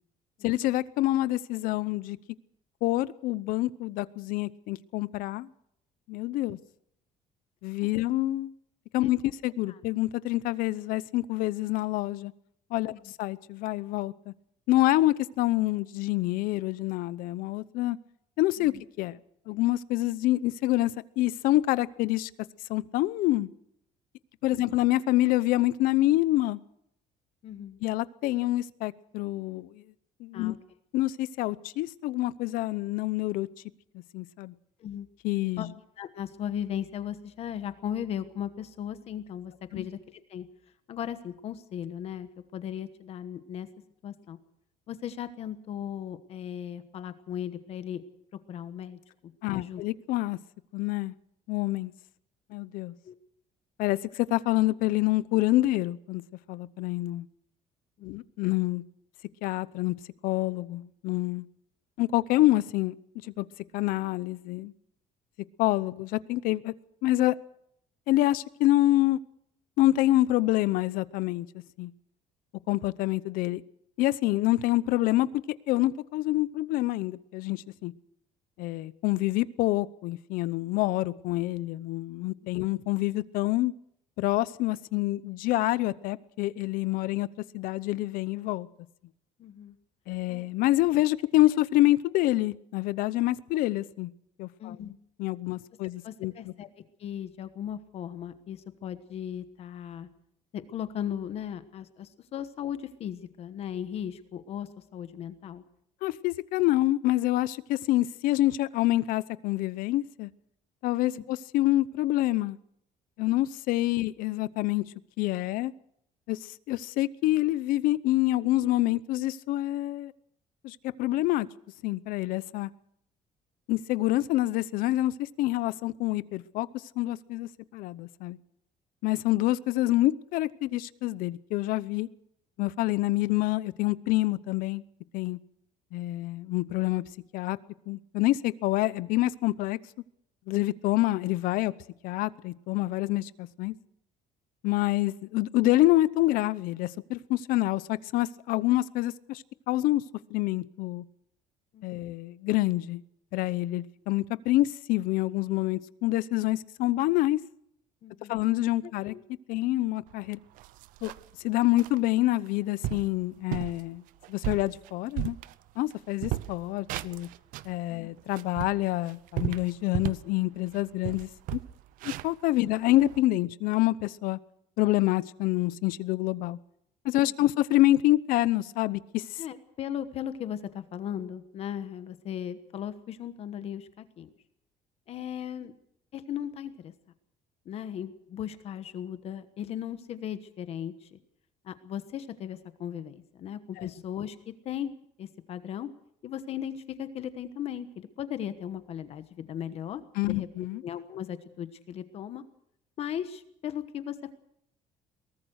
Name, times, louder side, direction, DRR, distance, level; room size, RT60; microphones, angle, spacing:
voice 1, 0.4-2.2 2.8-5.5 6.1-6.6 7.6-8.5 8.9-12.3 12.7-12.9 13.2-14.3 14.7-18.0 18.4-19.2 19.5-22.3 22.7-23.5 24.4-26.6 27.8-29.8 30.2-30.5 30.9-33.5 34.1-34.5 35.2-35.7 39.7-39.9 49.4-50.4 50.7-51.1 51.5-51.9 52.5-52.9 53.8-56.2 56.5-57.3 58.0-58.8 59.4-59.9 60.2-61.5 62.0-62.9 63.2-63.5 63.7-64.7 65.6-66.7 67.0-67.3 68.1-69.2 69.8-71.5 71.8-71.9 72.7-73.6 74.0-75.3 75.7-77.9 78.6-83.7 84.2-87.3 87.5-88.7 90.1-94.1 94.4-94.9 95.2-96.5 106.0-110.3 110.8-112.6 113.2-114.8 115.2-115.7 116.3-120.1 120.6-121.5 121.8-122.7 123.7-126.7 127.0-128.4 129.0-132.1 132.6-134.8 135.1-135.4 135.9-137.0 137.3-137.6 137.9-139.8 140.5-141.7 142.0-143.7 144.6-150.0 150.3-151.0 151.8-153.0 153.3-157.4 158.3-159.1 159.5-160.4 161.0-161.1 161.4-165.4 165.8-167.3 167.6-171.6 172.0-174.4 174.8-176.6 177.0-179.4 193.8-193.9 200.2-200.8, left 16 dB, 85° left, 18 dB, 0.8 m, -27 dB
voice 2, 27.4-27.8 30.3-30.6 34.8-35.1 35.6-35.7 36.0-40.5 40.9-43.7 44.0-44.4 44.9-48.0 48.5-49.8 53.0-53.1 58.0-58.2 82.4-82.5 89.4-89.7 90.3-90.5 94.6-95.0 96.0-96.7 97.0-100.1 100.5-105.6 111.1-111.2 151.7-152.0 158.0-158.3 159.1-159.2 159.5-159.7 167.9-168.1 177.2-177.5 179.4-184.3 185.1-185.7 186.1-186.9 187.6-191.2 191.6-194.9 195.2-195.9 196.2-202.4 203.0-204.4, left 9 dB, 45° left, 11 dB, 1.2 m, -37 dB
sound 1, 160.1-160.2 160.6-161.3 161.8-162.0 162.5-162.6 162.8-163.1 163.5-163.8 164.2-165.9 166.2-167.7 168.2-170.3 170.7-170.8 171.0-173.2, right 15 dB, 75° right, 0.7 m, -35 dB
22.5 x 18.5 x 6.4 m, 0.73 s
cardioid pair, 175°, 14 cm